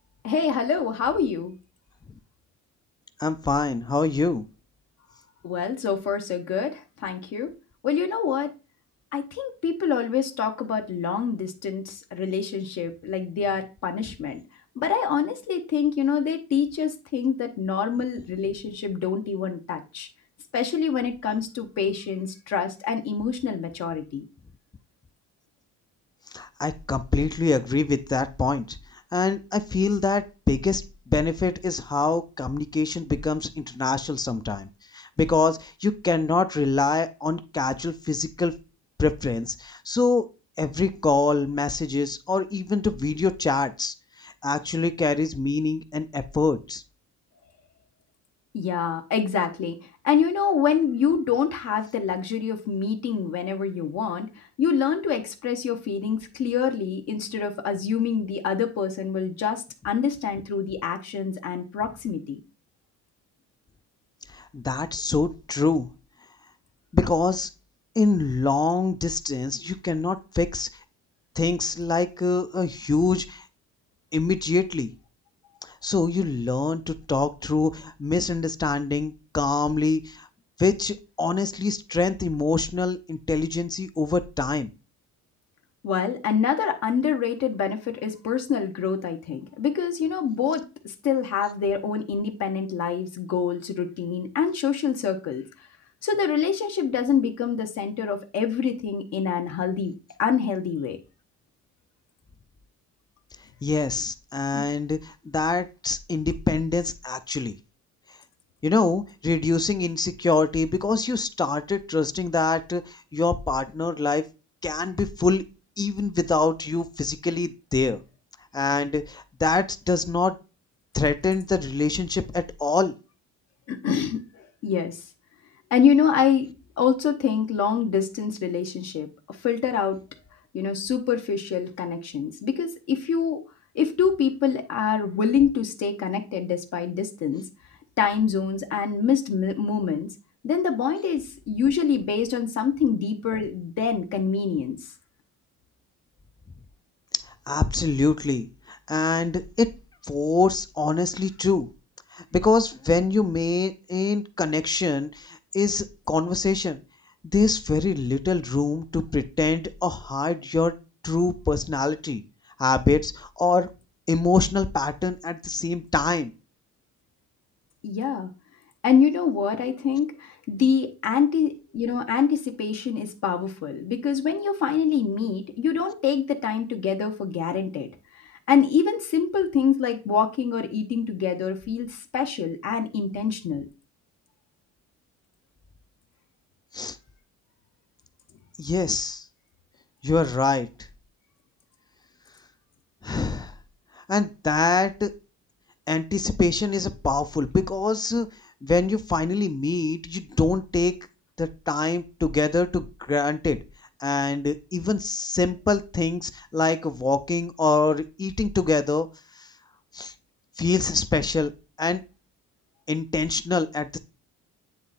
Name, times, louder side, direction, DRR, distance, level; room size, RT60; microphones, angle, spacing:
voice 1, 0.2-1.5 5.4-7.5 7.8-8.5 9.1-14.4 14.8-20.1 20.5-24.2 48.5-49.8 50.0-54.3 54.6-62.4 85.8-95.4 96.0-99.9 100.2-101.0 104.5-104.6 123.7-124.2 124.6-125.0 125.7-129.1 129.4-130.0 130.5-133.4 133.7-137.4 138.0-140.1 140.4-144.8 167.8-168.3 168.8-177.9 178.2-183.6, left 7 dB, 60° left, 5 dB, 1.0 m, -25 dB
voice 2, 3.2-4.4 26.3-34.7 34.9-38.5 39.0-40.3 40.6-43.9 44.2-46.8 64.3-65.9 66.9-67.5 68.0-70.7 71.4-73.4 74.1-74.9 75.6-80.3 80.6-84.7 103.6-107.6 108.6-114.2 114.6-115.4 115.8-118.0 118.5-120.4 120.9-122.9 147.5-149.7 150.0-151.7 152.1-156.8 157.3-160.7 161.0-162.2 162.6-163.7 164.1-166.3 186.7-187.0 188.6-189.2 190.0-190.7 193.0-193.5 194.0-195.1 195.9-198.3 198.6-200.9 201.4-203.6 204.0-209.1 209.4-209.5 209.9-210.1 210.6-211.5 211.8-212.0 212.9-214.0, left 4 dB, 15° left, 12 dB, 0.4 m, -24 dB
9.3 x 3.1 x 4.1 m, 0.29 s
cardioid pair, 150°, 30 cm